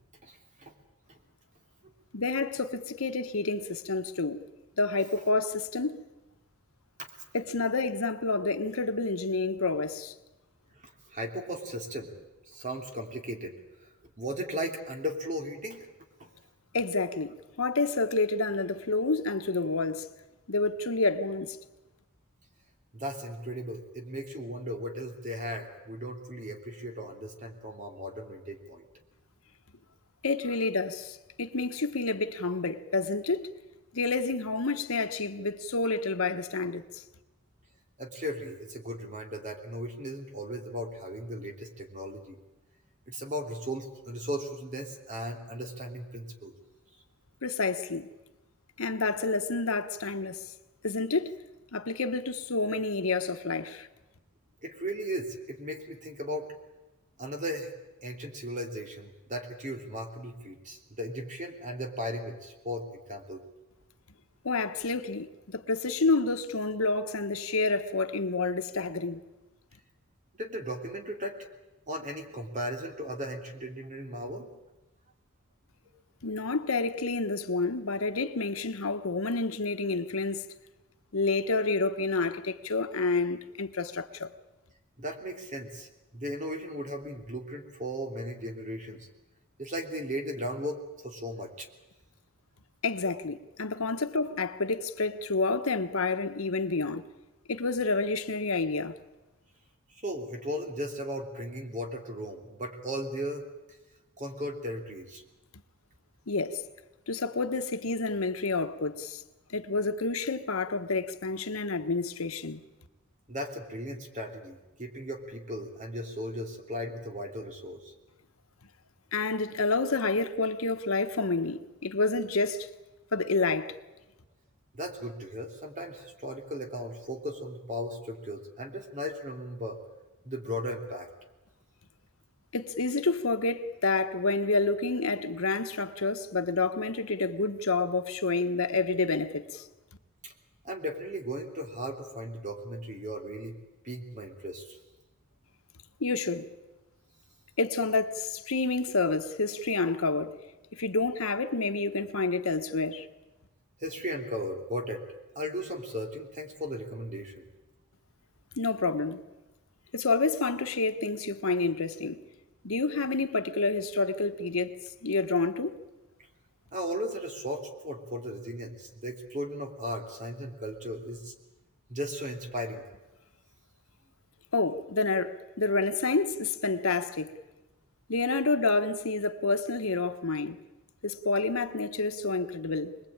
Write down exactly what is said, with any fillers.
They had sophisticated heating systems too. The hypopause system, it's another example of the incredible engineering prowess. Hypopause system sounds complicated. Was it like underfloor heating? Exactly. Hot air circulated under the floors and through the walls. They were truly advanced. That's incredible. It makes you wonder what else they had we don't fully appreciate or understand from our modern vantage point. It really does. It makes you feel a bit humble, doesn't it? Realizing how much they achieved with so little by the standards. Absolutely, it's a good reminder that innovation isn't always about having the latest technology. It's about resource, resourcefulness and understanding principles. Precisely. And that's a lesson that's timeless, isn't it? Applicable to so many areas of life. It really is. It makes me think about another ancient civilization that achieved remarkable feats, the Egyptian and the pyramids, for example. Oh, absolutely. The precision of those stone blocks and the sheer effort involved is staggering. Did the documentary touch on any comparison to other ancient engineering marvel? Not directly in this one, but I did mention how Roman engineering influenced later European architecture and infrastructure. That makes sense. The innovation would have been blueprint for many generations. It's like they laid the groundwork for so much. Exactly. And the concept of aqueduct spread throughout the empire and even beyond. It was a revolutionary idea. So it wasn't just about bringing water to Rome, but all their conquered territories. Yes, to support the cities and military outputs. It was a crucial part of their expansion and administration. That's a brilliant strategy, keeping your people and your soldiers supplied with a vital resource. And it allows a higher quality of life for many. It wasn't just for the elite. That's good to hear. Sometimes historical accounts focus on the power structures, and it's nice to remember the broader impact. It's easy to forget that when we are looking at grand structures, but the documentary did a good job of showing the everyday benefits. I'm definitely going to have to find the documentary you are really piqued my interest. You should. It's on that streaming service, History Uncovered. If you don't have it, maybe you can find it elsewhere. History Uncovered, got it. I'll do some searching. Thanks for the recommendation. No problem. It's always fun to share things you find interesting. Do you have any particular historical periods you're drawn to? I always had a soft spot for the resilience. The explosion of art, science, and culture is just so inspiring. Oh, the, Ner- the Renaissance is fantastic. Leonardo da Vinci is a personal hero of mine. His polymath nature is so incredible.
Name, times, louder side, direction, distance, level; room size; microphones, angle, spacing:
voice 1, 0.2-0.7 1.1-1.2 1.8-1.9 10.8-12.1 12.5-13.5 14.2-15.9 16.2-16.3 22.9-28.9 38.0-42.4 43.1-46.5 54.6-56.5 57.2-57.7 58.0-63.4 70.4-71.4 71.9-74.5 85.0-89.1 89.6-91.7 99.9-103.4 104.2-105.2 113.3-117.9 124.7-129.8 130.2-131.1 140.2-140.3 140.6-143.6 143.8-144.8 153.8-155.0 155.3-157.5 166.7-171.3 171.9-172.8, equal, 35° right, 3.1 m, -36 dB
voice 2, 2.1-4.5 4.8-6.0 7.3-10.1 16.7-20.1 20.5-21.6 30.2-33.5 33.9-37.0 47.4-48.1 48.8-50.4 50.8-51.4 51.7-53.9 64.4-69.2 76.2-80.5 81.1-84.3 92.8-97.1 97.5-98.9 106.3-106.6 107.1-109.2 109.5-112.6 119.1-122.7 123.1-123.8 132.5-139.7 146.0-146.5 147.6-150.4 150.7-153.1 158.6-159.2 159.9-162.2 162.6-164.7 165.0-165.8 174.5-177.4 178.1-180.6 181.0-183.0, left 3 dB, 80° left, 1.2 m, -29 dB
25.0 x 21.0 x 8.8 m
head